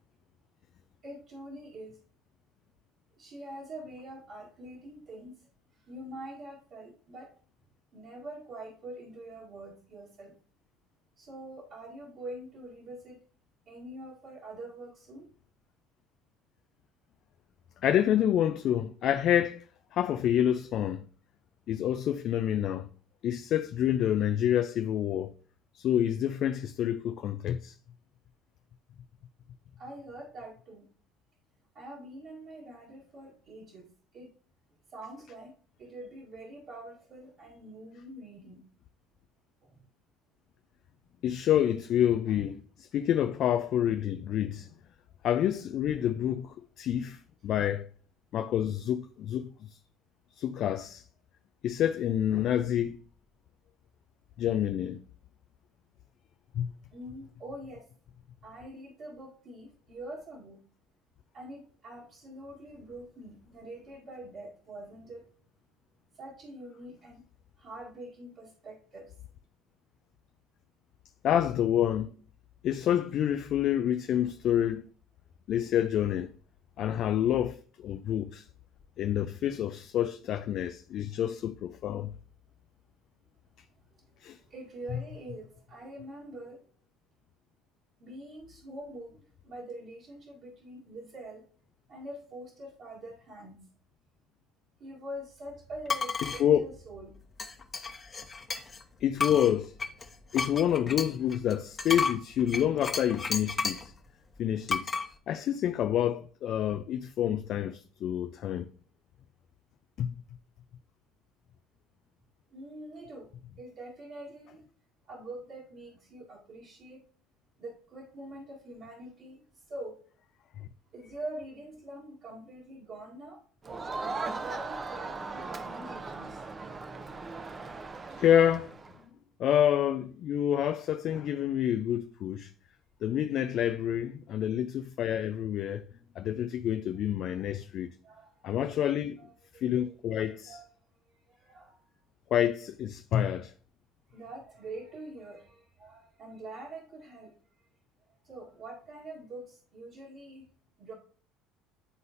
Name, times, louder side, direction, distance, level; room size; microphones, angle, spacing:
voice 1, 1.0-2.0 3.2-7.3 7.9-10.3 11.2-13.2 13.7-15.3 29.8-30.9 31.7-33.8 34.1-34.3 34.9-38.6 39.6-39.8 42.3-42.4 56.9-57.9 58.4-60.6 61.3-65.2 66.1-67.2 67.6-69.1 79.5-79.6 83.9-86.6 88.0-91.4 91.9-93.6 94.8-97.1 112.5-113.3 113.6-114.6 115.0-117.0 117.6-120.0 120.9-123.4 124.2-126.5 133.1-133.3 133.5-133.6 134.3-134.4 138.0-138.6 139.2-139.3 139.5-140.6 141.1-142.0 144.1-147.7 148.2-150.5 150.8-150.9, right 1 dB, 60° right, 2.2 m, -45 dB
voice 2, 17.8-19.7 19.9-21.0 21.7-22.9 23.2-25.3 25.8-27.7 41.2-44.7 45.2-47.9 48.3-49.8 50.4-51.0 51.6-53.0 54.4-55.0 56.5-56.7 71.2-72.1 72.6-74.9 75.5-76.3 76.8-78.5 79.0-82.1 84.2-84.4 96.2-96.7 99.0-99.7 100.3-103.9 104.4-104.9 105.3-108.7 110.0-110.1 120.6-120.7 128.1-128.7 129.4-132.5 133.0-135.9 136.2-137.9 138.4-139.2 139.5-140.6 142.3-143.5, left 10 dB, 60° left, 0.4 m, -28 dB
sound 1, 95.9-96.4 97.4-98.8 99.2-103.9 104.7-105.1, left 4 dB, 30° left, 1.1 m, -32 dB
Crowd, 123.6-129.0, right 3 dB, 30° right, 0.7 m, -38 dB
11.0 x 4.0 x 2.6 m
hypercardioid pair, 70°, 0 cm